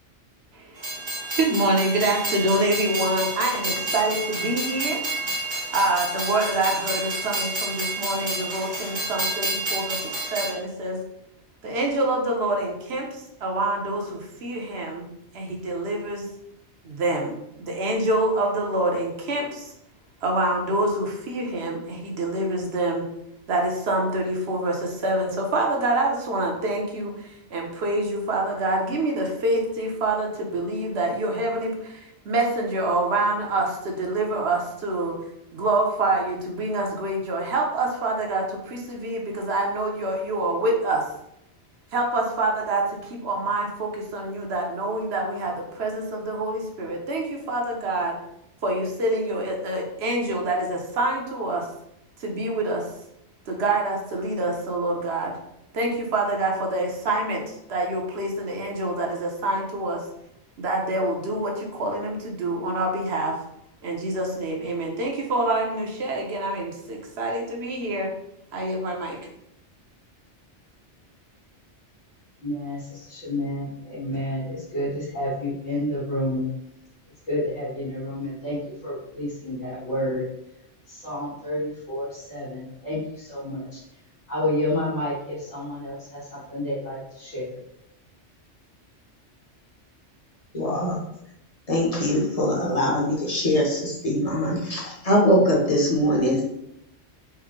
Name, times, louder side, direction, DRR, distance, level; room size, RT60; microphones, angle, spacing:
voice 1, 0.5-5.0 5.7-11.0 11.6-15.1 15.3-16.3 16.8-19.7 20.2-23.1 23.5-35.2 35.5-41.0 41.9-48.2 48.6-51.7 52.2-52.9 53.5-55.4 55.7-60.0 60.6-63.4 63.8-68.1 68.5-69.2, right 2 dB, 65° right, 0 dB, 1.1 m, -26 dB
Train, 0.8-10.5, right 2 dB, 30° right, 0.6 m, -30 dB
voice 2, 72.4-76.5 77.3-80.3 80.9-83.8 84.3-87.6, left 1 dB, 85° left, -10 dB, 2.0 m, -30 dB
voice 3, 90.5-91.0 91.7-96.4, equal, 35° left, -2 dB, 0.9 m, -22 dB
4.4 x 2.1 x 3.7 m, 0.79 s
omnidirectional pair, 1.2 m